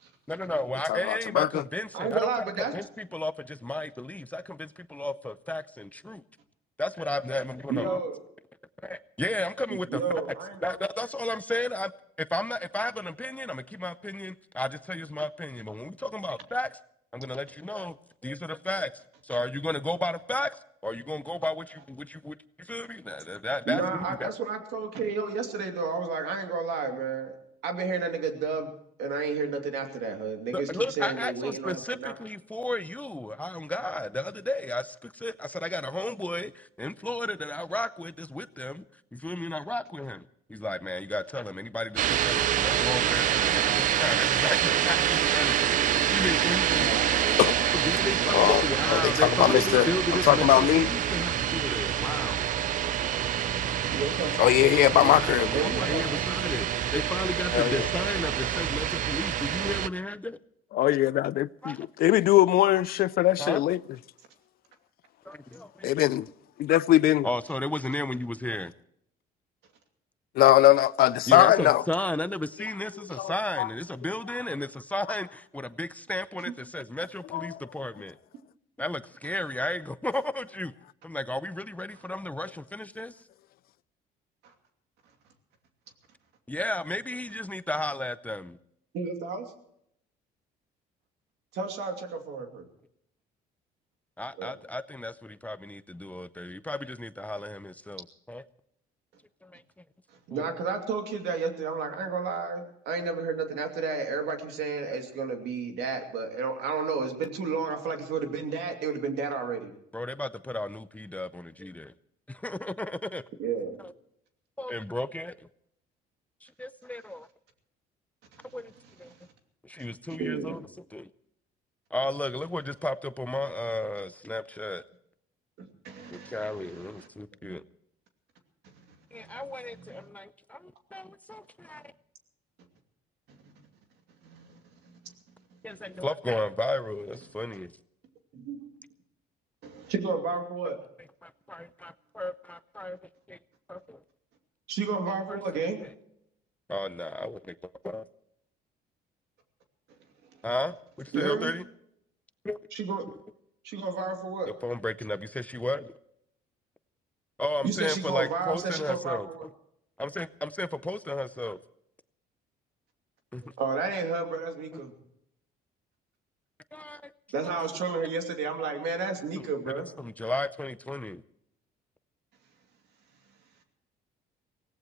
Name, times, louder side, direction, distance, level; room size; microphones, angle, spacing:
voice 1, 0.3-2.3 2.6-6.2 6.8-8.0 8.8-10.0 10.6-11.9 12.2-16.8 17.1-18.0 18.2-24.3 30.5-38.9 39.1-45.6 45.9-46.9 47.6-52.5 55.0-60.4 61.6-61.8 63.4-63.6 65.2-65.9 67.2-68.7 71.3-78.2 78.8-80.7 81.0-83.2 86.5-88.6 94.2-98.4 99.4-99.6 100.3-100.5 109.9-111.9 112.3-113.2 113.8-113.9 114.6-115.5 116.4-117.3 118.5-118.7 119.0-119.1 119.6-120.6 120.9-121.1 121.9-124.8 126.1-127.6 129.1-131.9 135.6-137.7 141.2-143.0 143.3-143.4 143.7-144.0 145.3-145.4 145.8-145.9 146.7-147.5 147.8-148.0 150.4-151.6 152.4-152.6 154.6-155.9 157.4-159.5 160.0-161.6 163.3-163.4 166.7-167.1 169.4-169.5 170.0-171.2, left 1 dB, 10° left, 0.6 m, -33 dB
voice 2, 0.9-1.6 47.4-47.6 48.3-49.9 50.2-50.9 54.4-55.5 57.5-57.9 60.7-63.8 65.8-66.3 66.6-67.3 70.3-71.8 73.2-73.7 77.3-77.6, left 14 dB, 65° left, 0.5 m, -21 dB
voice 3, 1.9-2.7 7.7-8.2 9.7-10.7 23.7-27.4 27.6-28.7 29.0-32.1 46.7-47.4 53.5-54.4 55.5-56.5 88.9-89.5 91.5-92.7 94.4-94.6 100.3-109.7 113.4-113.9 118.3-118.4 119.1-119.2 120.2-120.6 125.6-127.1 128.9-129.5 129.7-130.1 133.3-133.5 134.2-134.9 135.7-136.0 138.3-138.7 139.6-140.8 144.7-145.8 151.1-151.5 152.7-153.1 153.6-154.5 157.6-159.5 163.6-164.9 167.3-170.0, right 5 dB, 80° right, 2.8 m, -32 dB
sound 1, 42.0-59.9, right 11 dB, 50° right, 0.5 m, -26 dB
24.0 x 17.5 x 3.1 m
cardioid pair, 110°, 17 cm